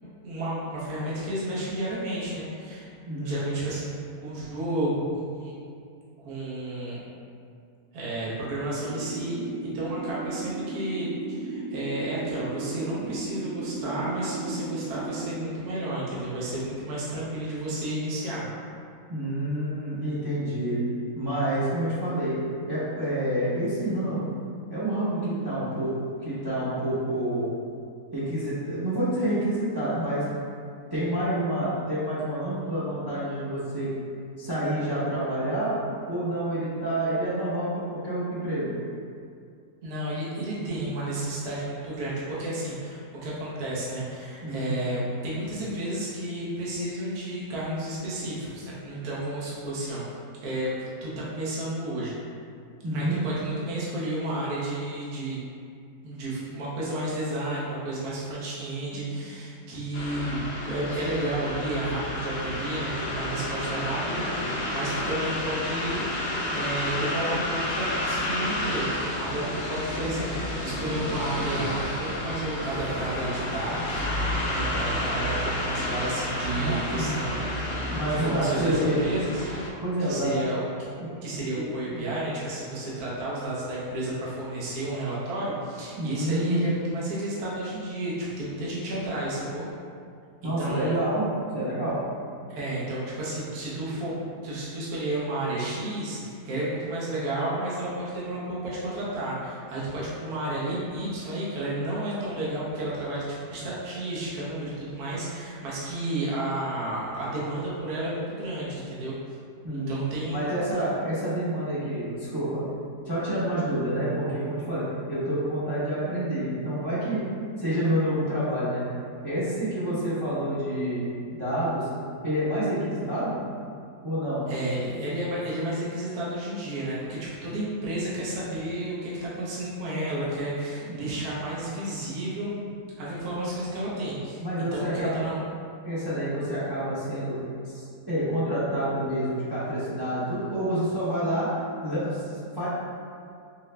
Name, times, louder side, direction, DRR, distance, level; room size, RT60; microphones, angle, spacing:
voice 1, 0.2-2.9 3.2-3.9 4.2-5.5 6.2-7.0 7.9-18.4 39.8-50.0 50.4-52.1 52.9-55.4 56.0-60.4 60.7-66.0 66.5-74.0 74.5-77.8 78.1-79.5 80.0-80.7 81.2-89.7 90.4-90.9 92.5-94.1 94.4-109.2 109.9-110.6 124.5-132.5 133.0-134.4 134.7-135.4, right 1 dB, 70° right, -7 dB, 1.3 m, -32 dB
voice 2, 3.1-3.4 19.1-20.8 21.1-22.4 22.7-24.3 24.7-25.9 26.2-27.5 28.1-30.2 30.9-33.9 34.4-35.8 36.1-38.7 44.4-44.7 52.8-53.2 58.9-59.0 59.6-59.7 60.2-60.4 76.6-77.1 77.9-79.0 79.8-80.4 81.0-81.1 81.6-82.0 85.9-86.7 90.4-91.3 91.5-92.0 109.6-110.0 110.3-112.6 113.0-117.2 117.6-118.8 119.2-121.0 121.3-121.9 122.2-123.4 124.0-124.4 130.8-131.1 134.4-135.2 135.8-137.4 137.6-141.5 141.8-142.7, right 1 dB, 30° right, -11 dB, 0.4 m, -28 dB
sound 1, 8.8-15.3, right 3 dB, 40° left, 1.0 m, -35 dB
sound 2, 59.9-79.7, left 1 dB, 70° left, 0.6 m, -30 dB
4.7 x 2.1 x 3.2 m, 2.3 s
omnidirectional pair, 1.8 m